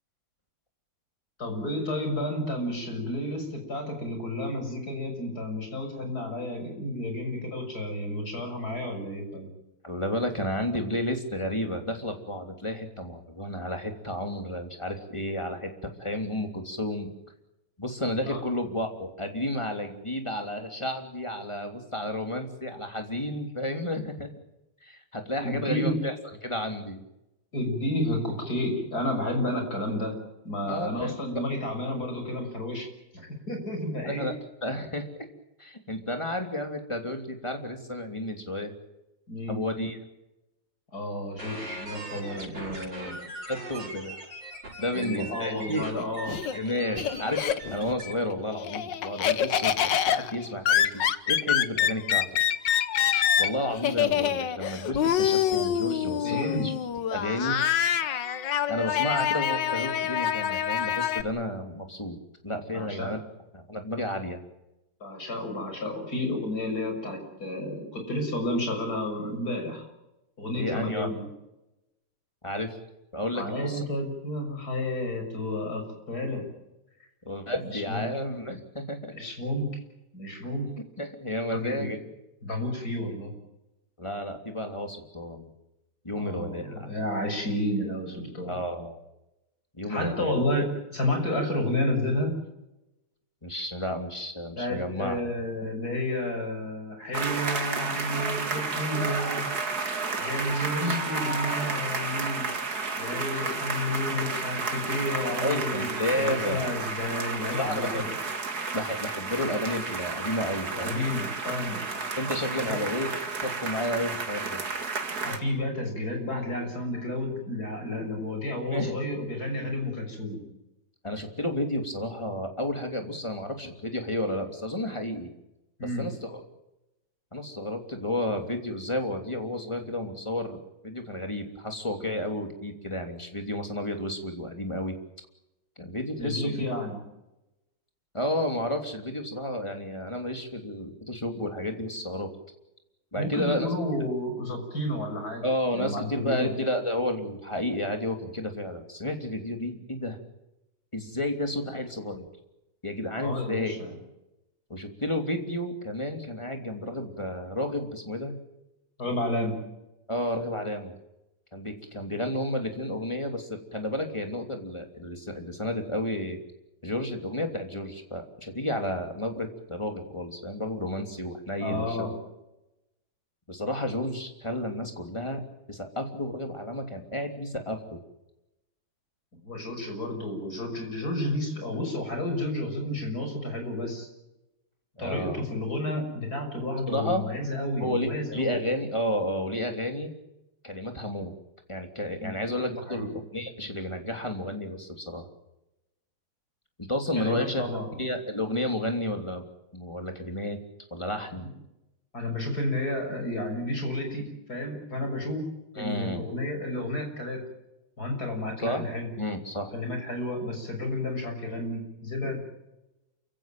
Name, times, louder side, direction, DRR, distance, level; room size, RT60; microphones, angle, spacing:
voice 1, 1.4-9.5 18.3-18.4 25.4-26.0 27.5-30.1 30.4-32.9 33.1-34.3 39.3-39.6 40.9-43.1 44.9-46.4 56.2-56.7 62.7-63.1 65.0-69.8 70.4-71.3 73.4-76.5 77.7-78.0 79.1-79.7 80.1-80.7 81.5-82.0 82.4-83.3 86.1-88.6 89.8-92.3 94.6-99.5 100.2-102.5 103.0-108.1 110.7-111.8 112.6-112.8 115.2-120.4 125.8-126.1 136.2-137.0 143.2-145.4 145.7-146.5 153.2-153.9 159.0-159.6 171.6-172.1 179.4-184.1 185.0-188.6 192.2-192.3 192.9-193.1 197.2-197.9 201.4-201.5 202.1-205.4 205.8-207.4 208.0-209.1 209.7-212.4, left 1 dB, 55° left, 4 dB, 6.9 m, -31 dB
voice 2, 9.8-15.7 16.0-17.1 17.8-24.3 24.8-26.1 26.4-27.0 30.7-31.2 34.0-35.1 35.6-38.7 39.5-40.0 43.5-44.2 44.8-45.9 46.5-52.3 53.4-56.7 57.1-57.6 58.7-62.2 62.4-63.2 63.5-64.4 70.6-71.1 72.4-72.8 73.1-73.8 77.2-79.1 81.0-82.0 84.0-85.5 86.0-86.9 88.5-89.0 89.8-90.4 93.4-95.1 100.5-101.0 103.5-103.6 105.4-106.7 107.4-108.1 108.7-111.1 112.2-113.1 113.4-114.6 118.7-119.0 121.0-125.3 126.0-126.4 127.3-135.0 135.8-136.6 138.1-142.3 143.1-143.7 145.4-150.2 150.9-152.3 152.8-153.8 154.7-158.4 160.1-160.9 161.5-166.4 166.8-172.2 173.5-175.4 175.7-178.0 184.9-185.4 186.9-187.3 187.8-190.1 190.6-191.3 191.7-195.3 196.9-197.7 198.0-199.4 199.7-200.6 200.9-201.5 205.8-206.2 208.6-208.8 209.2-209.7, left 1 dB, 15° left, 4 dB, 3.1 m, -31 dB
sound 1, 41.4-48.1, right 1 dB, 75° right, 6.6 m, -41 dB
Laughter, 45.8-47.9 48.3-61.2, left 9 dB, 75° left, 1.8 m, -26 dB
sound 2, 97.1-115.4, right 4 dB, 55° right, 2.9 m, -32 dB
28.5 x 16.0 x 9.2 m, 0.93 s
omnidirectional pair, 2.0 m